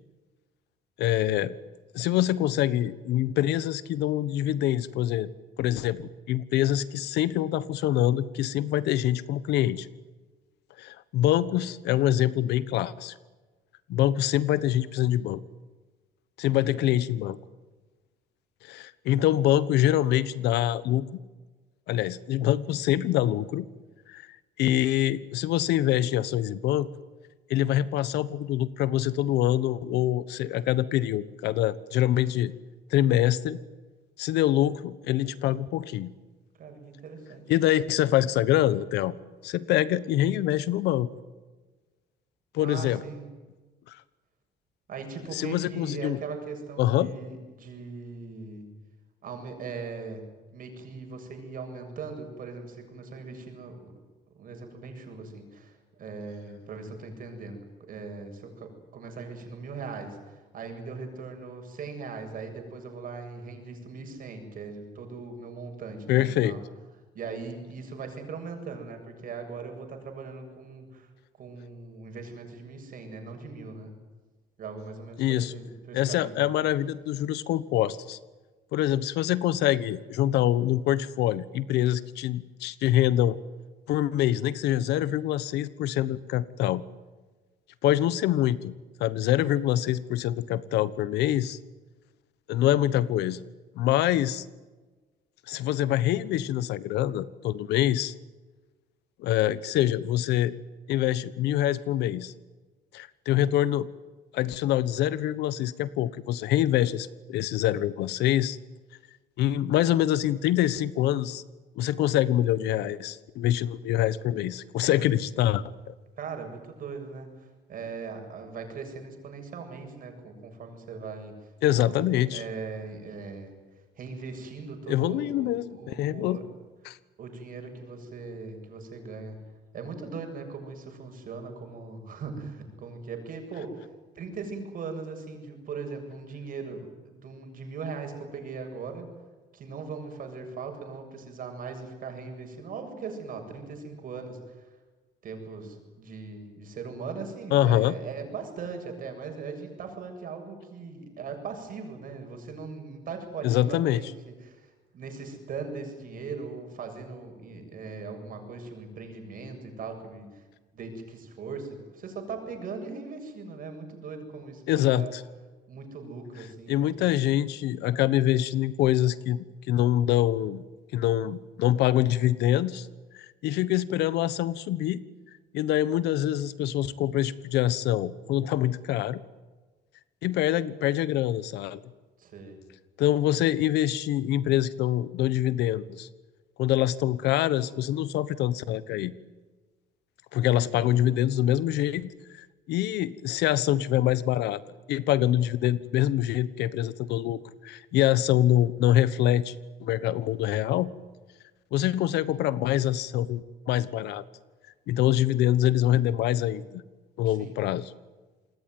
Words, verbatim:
Se você consegue empresas que dão dividendos, por exemplo, por exemplo, empresas que sempre vão estar funcionando, que sempre vai ter gente como cliente. Bancos é um exemplo bem clássico. Banco sempre vai ter gente precisando de banco. Sempre vai ter cliente em banco. Então, banco geralmente dá lucro. Aliás, banco sempre dá lucro. E se você investe em ações de banco, ele vai repassar um pouco do lucro para você todo ano ou a cada período, cada geralmente trimestre. Se deu lucro, ele te paga um pouquinho. Cara, que interessante. E daí o que você faz com essa grana, Theo? Você pega e reinveste no banco. Por ah, exemplo, sim. Aí, tipo, se você conseguir aquela questão uhum. de, de é, meio que você ir aumentando, por exemplo, você começou a investir no, um exemplo bem chulo, assim, é, para ver se eu estou entendendo. É, se eu começar a investir no mil reais, aí me deu retorno cem reais, aí depois eu vou lá e reinvisto mil e cem, que é todo o meu montante. Perfeito. Né? E aí isso vai sempre aumentando, né? Porque agora eu vou estar trabalhando com, com um investimento de mil e cem, né? Não de mil, né? Algo mais ou menos. Isso. Essa é a maravilha dos juros compostos. Por exemplo, se você consegue juntar um, um portfólio, empresas que te, te rendam por mês, nem que seja zero vírgula seis por cento do capital, que pode não ser muito, sabe? zero vírgula seis por cento do capital por mês não é muita coisa. Mas, se você vai reinvestir nessa grana todo mês, é, que seja, você investe mil reais por mês, tem um retorno adicional de zero vírgula seis, que é pouco, e você reinveste esse zero vírgula seis, em mais ou menos assim, trinta e cinco anos, você consegue um milhão de reais, investindo mil reais por mês. Você consegue acreditar? Cara, muito doido, né? É, vai crescendo exponencialmente, né? Conforme você vai... Exatamente. É, é, reinvestindo todo Evoluindo o, mesmo. O, o dinheiro que você, que você ganha. É muito doido, né? Como isso funciona, como, como que é. Porque, pô, trinta e cinco anos, assim, de, por exemplo, um dinheiro de, um, de mil reais que eu peguei agora, que não vão me fazer falta, que eu não vou precisar mais e ficar reinvestindo. Óbvio que, assim, ó, trinta e cinco anos, tempos de, de ser humano, assim, uhum. é, é bastante até, mas a gente tá falando de algo que é passivo, né? Você não, não tá, tipo, exatamente, necessitando desse dinheiro ou fazendo é, alguma coisa, tipo um empreendimento e tal, que dedique esforço. Você só tá pegando e reinvestindo, né? É muito doido como isso. Exato. É muito lucro, assim. E muita gente acaba investindo em coisas que, que não dão, que não, não pagam dividendos e fica esperando a ação subir. E daí muitas vezes as pessoas compram esse tipo de ação quando tá muito caro e perde, perde a grana, sabe? Sim. Então você investir em empresas que dão, dão dividendos, quando elas estão caras, você não sofre tanto se ela cair. Porque elas pagam dividendos do mesmo jeito. E se a ação estiver mais barata e pagando dividendo do mesmo jeito que a empresa está dando lucro e a ação não, não reflete o, mercado, o mundo real, você consegue comprar mais ação mais barato. Então os dividendos eles vão render mais ainda no longo prazo.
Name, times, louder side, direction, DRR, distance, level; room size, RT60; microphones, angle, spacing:
voice 1, 1.0-1.5 1.9-5.3 5.6-9.9 10.8-13.1 13.9-15.4 16.4-17.4 18.6-21.1 21.9-23.7 24.1-24.3 24.6-26.9 27.5-32.5 32.9-33.6 34.2-36.1 37.5-39.1 39.4-41.1 42.5-43.0 43.9-44.0 45.3-46.2 46.8-47.1 66.1-66.6 75.2-75.5 75.9-78.2 78.7-83.4 83.9-86.8 87.8-88.7 89.0-91.6 92.5-93.4 93.7-94.4 95.5-98.1 99.2-100.6 100.9-102.3 102.9-103.9 104.3-108.6 109.4-111.4 111.8-115.9 121.6-122.4 124.9-126.4 126.8-127.0 147.5-147.9 153.4-154.0 164.7-165.2 166.7-170.6 170.9-172.9 173.1-175.0 175.5-179.2 180.2-181.8 183.0-186.1 186.6-189.1 190.3-194.6 194.9-200.9 201.7-204.2 204.9-206.8 207.2-207.9, left 13 dB, 80° left, 17 dB, 1.2 m, -25 dB
voice 2, 36.6-37.4 42.6-43.3 44.9-48.7 49.2-50.2 50.5-53.9 54.3-66.6 67.1-71.1 71.4-73.9 74.6-76.4 116.2-121.9 122.3-123.5 124.0-126.4 127.2-129.4 129.7-133.9 134.1-139.1 139.5-144.7 145.2-160.4 160.7-165.1 165.7-167.1 182.2-182.6 190.5-190.9 207.3-207.5, right 4 dB, 55° right, 4 dB, 7.7 m, -39 dB
27.5 x 21.0 x 9.5 m, 1.3 s
cardioid pair, 110°, 17 cm